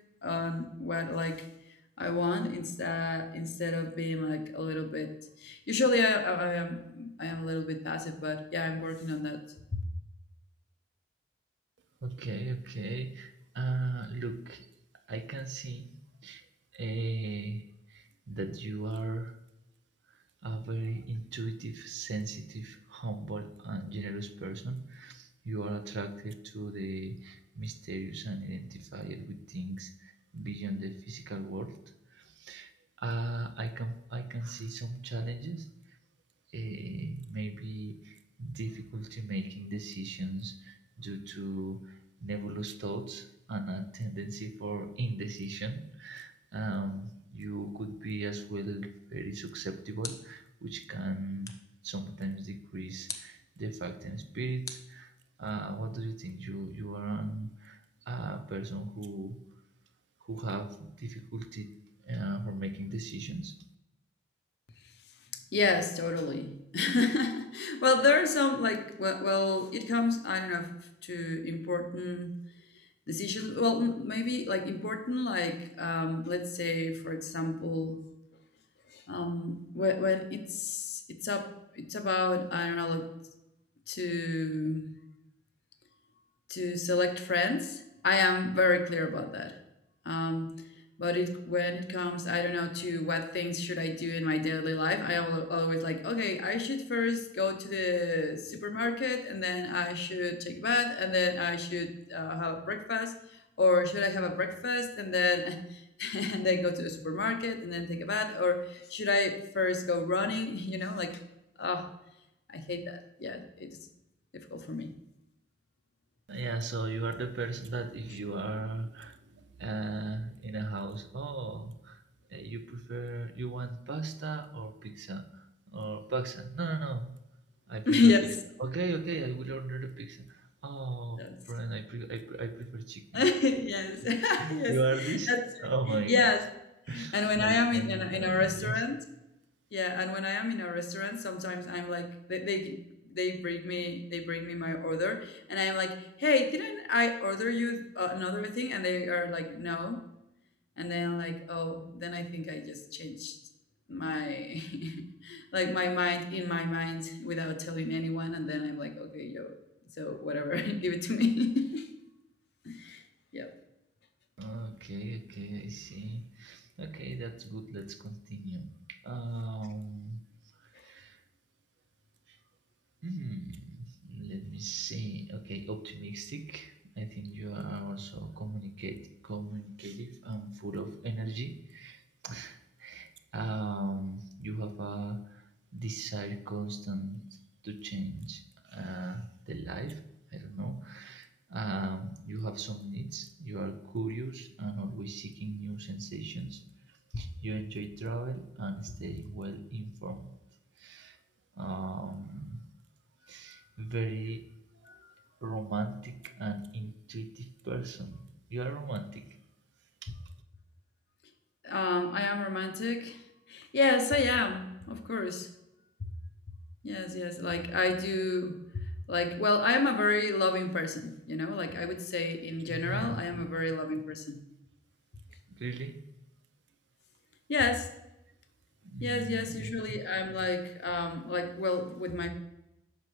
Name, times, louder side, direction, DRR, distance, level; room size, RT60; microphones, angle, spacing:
voice 1, 0.2-1.4 2.0-5.1 5.4-9.4 65.5-70.7 71.0-72.3 73.1-78.0 78.9-81.5 81.8-83.1 83.9-84.9 86.5-87.8 88.0-89.6 90.1-90.5 91.0-103.1 103.6-111.2 111.6-111.9 112.5-113.7 114.5-114.9 127.9-128.3 131.1-131.3 133.1-134.8 135.1-135.4 136.1-136.4 136.9-139.0 139.7-142.8 143.1-150.0 150.8-153.4 153.9-159.6 160.0-161.9 162.6-163.0 163.3-163.5 204.9-205.1 211.6-213.2 213.5-215.5 216.8-218.6 219.1-224.4 227.5-227.9 229.0-232.3, left 3 dB, 70° left, 8 dB, 0.7 m, -30 dB
voice 2, 12.0-14.7 15.1-15.9 16.2-16.5 16.7-19.4 20.4-31.7 32.1-32.7 33.0-35.7 36.5-51.5 51.8-55.1 55.4-57.8 58.1-59.4 60.2-61.7 62.0-63.6 116.3-122.0 122.3-127.1 127.7-128.3 128.6-133.2 134.0-134.1 134.4-135.3 135.6-136.3 136.9-138.8 164.4-170.2 170.8-171.2 173.0-185.4 185.7-187.2 187.6-190.0 190.3-196.6 197.1-200.4 200.8-201.2 201.5-202.6 203.3-204.4 205.4-209.3 210.0-210.1 222.5-223.2 225.5-226.0 228.8-230.0, right 2 dB, 80° right, 10 dB, 0.5 m, -37 dB
sound 1, 50.0-50.5 51.4-51.8 53.1-53.4 54.6-55.5, left 5 dB, 20° left, 0.5 m, -44 dB
7.7 x 6.0 x 3.1 m, 0.84 s
head